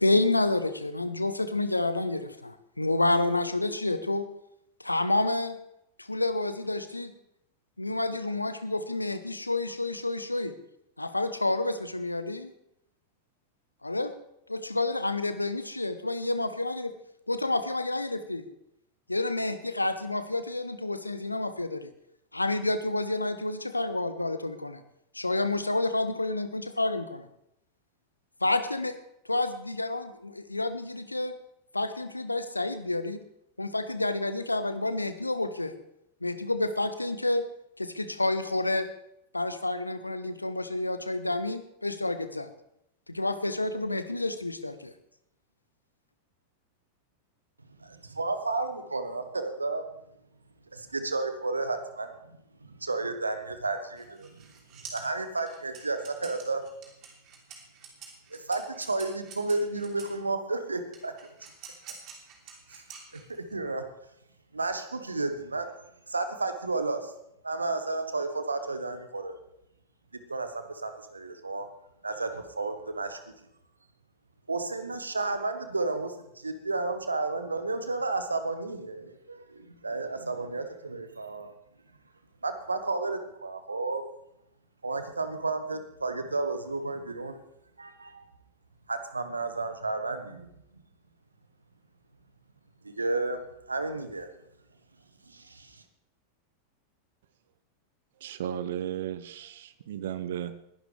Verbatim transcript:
بین نداره که من جفتتون رو گردن گرفتم. معلوم نشده چیه؟ تو تمام طول بازی داشتی میومدی رو مایک میگفتی مهدی شوی شوی شوی شوی نفر چهارم اسمشو میادی؟ آره؟ تو چیکار داری؟ امیر ابراهیمی چیه؟ تو یه مافیا دو تا مافیا مگه نگرفتی؟ یه دونه مهدی قطعی مافیا داری، یه دونه تو حسین زینا مافیا داری. امیر بیاد تو بازی من تو بازی چه فرقی با تو میکنه؟ شاید مشتاق دفاع میکنه نمیکنه چه فرقی میکنه؟ فکت تو از دیگران ایراد میگیری که فکت توی برای سعید بیاری. اون فکت دلیلی که اول بار مهدی آورد که مهدی گفت به فکت اینکه کسی که چای خوره براش فرق نمیکنه لیپتون باشه یا چای دمی بهش تارگت زد. تو که وقت فشار تو رو مهدی داشتی بیشتر که اتفاقا فرق میکنه. کسی که چای خوره حتما چای دمی ترجیح میده. همین فکت مهدی اصلا برادر فکت چای لیپتون بره بیرون بخور مافیا مشکوکی دادی. من سطح فکتی بالاست. همه اصلا چای خواه فقط چای دمی میخوره. لیپتون اصلا به سمتش دارید. شما نظر متفاوت بوده مشکوکی. حسین من شهروند دارم. حسین جدی برام شهروند دارم. نمیدونم چرا عصبانیه. در عصبانیتی که میفهمم. من من کاورت میکنم. خب کمکت هم میکنم که تارگت دار بازی بکنی بیرون. حتما من نظرم شهروندی. دیگه همین دیگه. چالش میدم به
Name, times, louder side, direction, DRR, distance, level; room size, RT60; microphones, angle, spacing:
voice 1, 0.0-4.3 4.8-5.6 6.0-7.1 7.8-10.5 11.0-12.5 13.8-14.1 14.5-16.9 17.3-18.5 19.1-21.9 22.3-24.8 25.1-27.3 28.4-29.0 29.3-31.3 31.7-33.2 33.6-35.7 36.2-37.5 37.8-38.9 39.3-42.5 43.1-44.9, left 2 dB, 85° left, 12 dB, 0.9 m, -29 dB
voice 2, 47.8-49.8 50.7-52.4 52.7-54.5 54.9-56.6 58.3-61.1 62.7-62.8 63.1-63.8 64.5-65.7 66.1-67.1 67.4-69.3 70.3-71.7 72.0-73.3 74.5-81.5 82.4-84.0 84.8-87.4 87.8-88.3 88.9-90.5 92.8-94.3 95.3-95.8, right 3 dB, 80° right, 9 dB, 1.2 m, -32 dB
sound 1, 54.0-60.2 60.9-63.5, right 6 dB, 35° right, 3.1 m, -47 dB
voice 3, 98.2-100.6, right 10 dB, 60° right, 14 dB, 0.7 m, -35 dB
20.0 x 11.5 x 3.3 m, 0.79 s
figure-of-eight pair, 90°, 0 cm